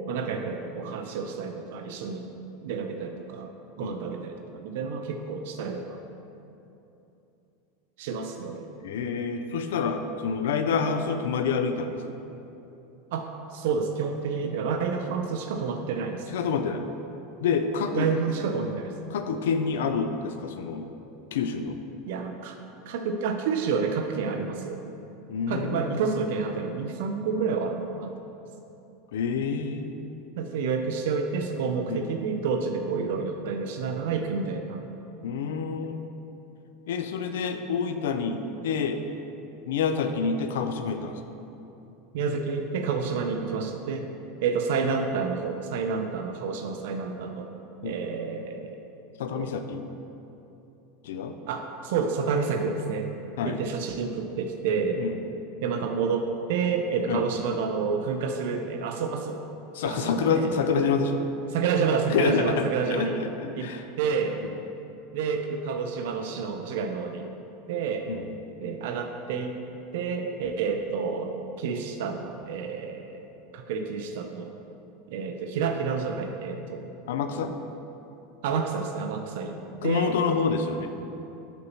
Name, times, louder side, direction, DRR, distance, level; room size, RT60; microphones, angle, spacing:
voice 1, 0.1-2.3 2.6-3.5 3.8-6.0 8.0-8.7 13.1-16.4 17.9-18.9 22.1-22.6 22.9-24.8 25.5-28.1 30.4-34.8 42.1-44.1 44.4-47.5 47.8-48.8 49.3-49.5 51.5-53.1 53.4-55.0 55.6-59.4 59.8-60.8 61.5-63.2 63.5-63.7 64.0-64.4 65.1-67.3 67.7-68.1 68.6-69.6 69.9-71.3 71.6-74.5 75.1-76.9 78.4-79.6 79.8-80.2, right 5 dB, 70° right, 5 dB, 0.4 m, -29 dB
voice 2, 8.8-11.9 16.3-16.8 17.4-18.1 19.1-20.9 21.3-21.8 25.3-26.0 29.1-30.0 31.9-32.1 35.2-36.0 36.9-39.0 39.7-41.2 47.8-48.0 49.2-49.8 51.0-51.4 53.4-53.6 55.0-55.1 57.1-57.3 59.7-61.1 62.1-63.8 64.4-64.5 68.1-68.3 77.1-77.5 79.8-80.9, left 5 dB, 85° left, 7 dB, 0.3 m, -27 dB
7.9 x 4.1 x 2.9 m, 2.9 s
supercardioid pair, 140°, 0 cm